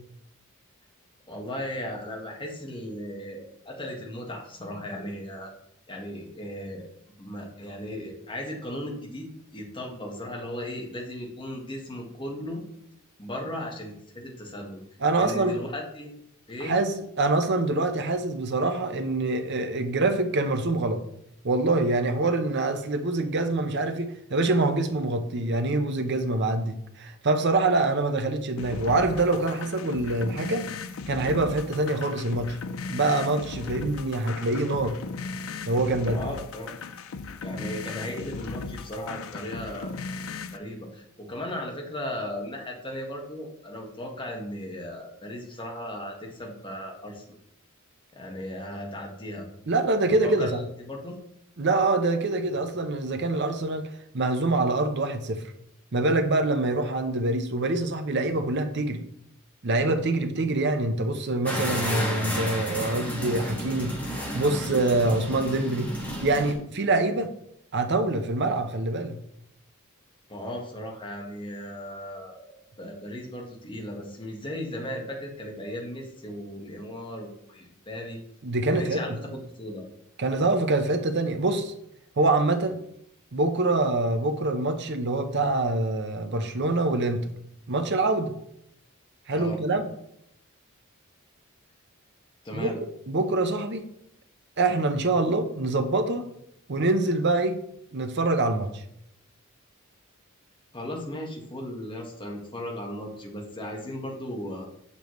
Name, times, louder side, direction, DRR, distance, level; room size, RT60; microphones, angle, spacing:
voice 1, 1.3-5.5 5.9-6.9 7.2-12.6 13.2-14.8 15.1-16.1 16.5-16.7 36.0-36.7 37.4-39.9 40.5-47.4 48.1-49.5 50.1-51.2 70.3-78.2 78.7-79.8 89.3-89.6 92.4-92.8 100.7-104.7, left 1 dB, 25° left, 0 dB, 1.3 m, -36 dB
voice 2, 15.0-15.6 16.6-21.0 21.4-30.7 31.1-32.6 32.9-35.0 35.7-36.2 49.7-50.5 51.6-53.9 54.1-55.4 55.9-59.0 59.6-63.9 64.3-65.9 66.2-67.3 67.7-69.2 78.4-79.4 80.2-81.7 82.2-82.8 83.3-87.3 87.7-88.3 89.3-89.8 92.5-92.8 93.1-93.8 94.6-96.3 96.7-97.6 97.9-98.8, right 2 dB, 50° right, 7 dB, 0.7 m, -25 dB
cooking indrustrial music loop Mastering, 28.6-40.6, left 4 dB, 70° left, 0.4 m, -37 dB
sound 1, 61.4-66.5, equal, 10° left, 1.6 m, -32 dB
6.9 x 6.6 x 3.1 m, 0.77 s
head